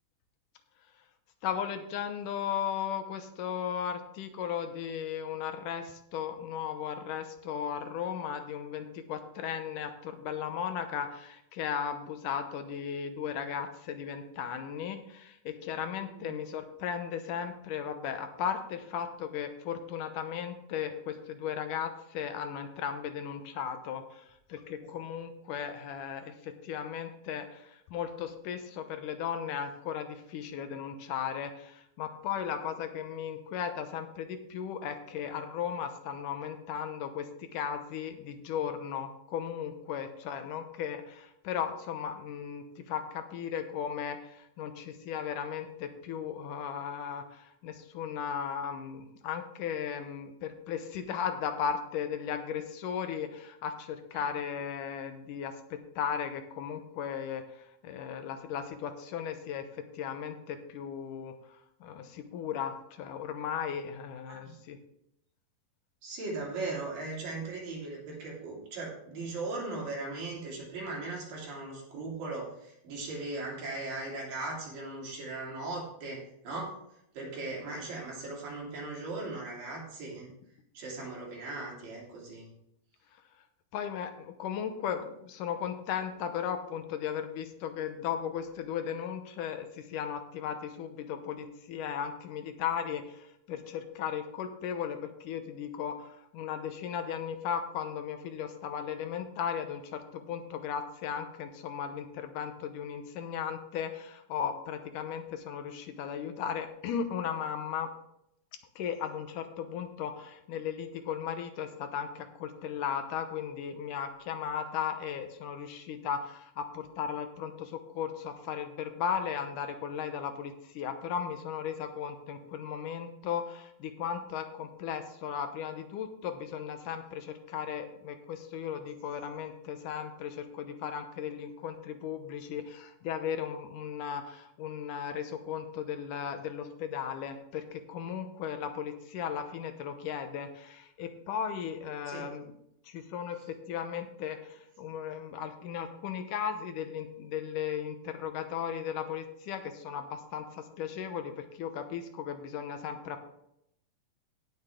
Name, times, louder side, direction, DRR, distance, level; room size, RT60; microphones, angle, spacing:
voice 1, 1.4-64.8 83.7-107.9 108.8-142.5 142.8-153.3, left 8 dB, 75° left, 8 dB, 2.4 m, -36 dB
voice 2, 64.3-64.6 66.0-76.7 77.1-80.3 80.7-82.5 142.1-142.2, right 3 dB, 90° right, -3 dB, 5.0 m, -38 dB
17.0 x 6.3 x 3.6 m, 0.77 s
omnidirectional pair, 3.8 m